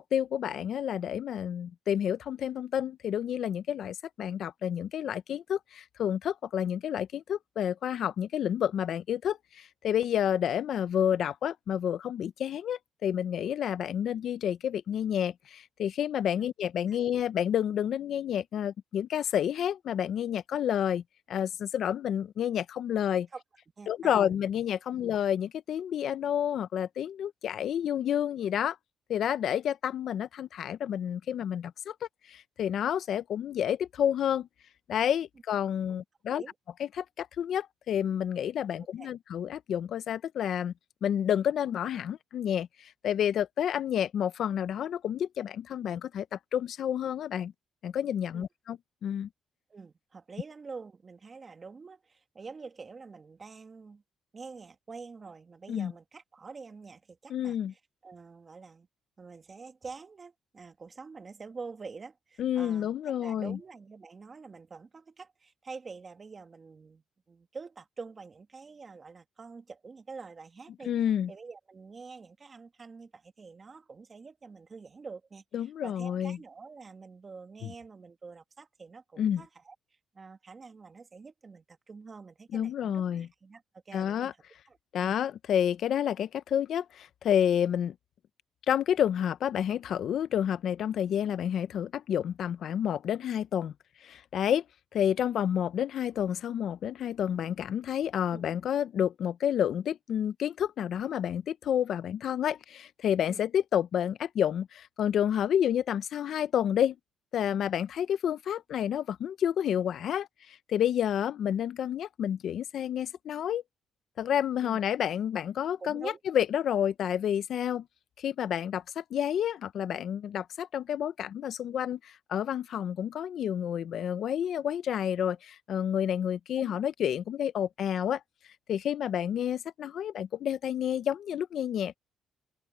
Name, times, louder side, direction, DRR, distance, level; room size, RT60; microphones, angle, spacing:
voice 1, 0.0-21.0 21.3-23.3 23.9-28.8 29.1-34.5 34.9-36.4 36.8-40.7 41.0-47.5 47.8-49.3 55.7-55.9 57.3-57.7 62.4-63.6 70.8-71.3 75.5-76.4 79.2-79.4 82.5-83.3 83.9-84.3 84.9-87.9 88.7-93.7 94.0-94.6 94.9-107.0 107.3-113.6 114.2-117.8 118.2-128.2 128.7-132.0, left 9 dB, 70° left, 0.8 m, -30 dB
voice 2, 23.8-24.3 24.9-25.0 35.9-36.0 36.3-36.5 38.8-39.1 48.3-48.5 49.7-54.0 54.3-58.9 59.2-62.9 63.2-70.9 71.3-79.8 80.1-84.4 84.7-85.2 98.3-98.5 103.3-103.5 114.6-114.8 115.8-116.2 126.5-127.1, right 4 dB, 35° right, 1.8 m, -47 dB
open air
cardioid pair, 90°, 0 cm